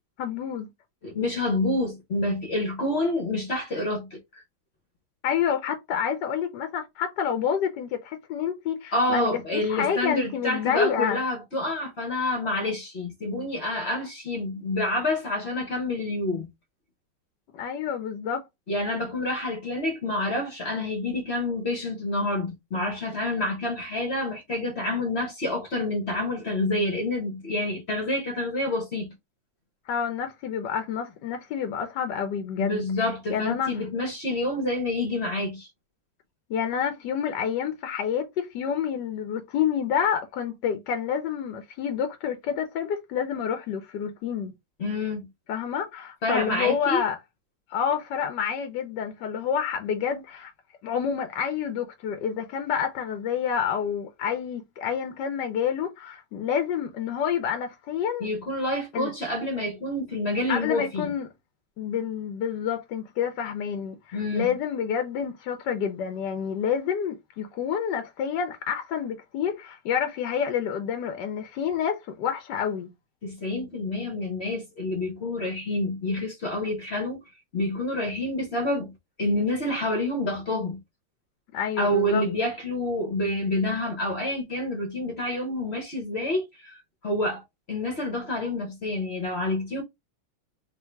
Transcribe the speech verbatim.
هتبوظ. مش هتبوظ، ما في الكون مش تحت ارادتك. ايوه، وحتى عايزه اقول لك مثلا حتى لو باظت انت هتحسي ان انت ما اه انجزتيش حاجه، انت الستاندرد بتاعتي بقى متضايقه. كلها بتقع، فانا معلش سيبوني أ- امشي بعبث عشان اكمل اليوم. ايوه بالظبط. يعني انا بكون رايحه الكلينيك ما اعرفش انا هيجيلي كام بيشنت النهارده، ما اعرفش هتعامل مع كام حاله محتاجه تعامل نفسي اكتر من تعامل تغذيه، لان يعني التغذيه كتغذيه بسيطه. اه، النفسي بيبقى النفس- النفسي بيبقى اصعب قوي بجد. بالظبط، يعني انا فانتي بتمشي اليوم زي ما يجي معاكي. يعني انا في يوم من الايام في حياتي، في يومي الروتيني ده، كنت كان لازم في دكتور كده سيرفيس لازم اروح له في روتيني. امم. فاهمه؟ فرق فاللي هو معاكي. اه فرق معايا جدا. فاللي هو ح- بجد عموما اي دكتور اذا كان بقى تغذية او اي ايا كان مجاله، لازم ان هو يبقى نفسيا يكون لايف ال- كوتش قبل ما يكون في المجال اللي قبل ما هو فيه. يكون بال... بالظبط، انت كده فاهماني. امم. لازم بجد، انت شاطرة جدا، يعني لازم يكون نفسيا احسن بكتير، يعرف يهيئ للي قدامه، لان في ناس وحشة قوي. تسعين في المية من الناس اللي بيكونوا رايحين يخسوا او يتخنوا بيكونوا رايحين بسبب ان الناس اللي حواليهم ضغطهم، ايوه او اللي بالظبط. بياكلوا ب- بنهم، او ايا كان الروتين بتاع يومهم ماشي ازاي. هو الناس اللي ضغط عليهم نفسيا، يعني لو عالجتيهم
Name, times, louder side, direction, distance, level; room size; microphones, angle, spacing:
voice 1, 0.2-0.7 5.2-11.2 17.5-18.4 29.9-32.9 33.3-33.7 36.5-44.5 45.5-47.2 47.7-50.5 50.8-58.3 58.9-59.1 60.5-61.3 61.8-72.9 81.5-82.2, left 8 dB, 70° left, 1.1 m, -28 dB
voice 2, 1.0-4.4 8.9-16.5 18.7-29.1 32.6-35.7 44.8-45.3 46.2-47.0 58.2-61.1 64.1-64.5 73.2-77.2 77.5-78.9 79.2-80.8 81.8-87.4 87.7-89.8, left 1 dB, 45° left, 0.8 m, -28 dB
3.6 x 2.5 x 4.5 m
omnidirectional pair, 2.3 m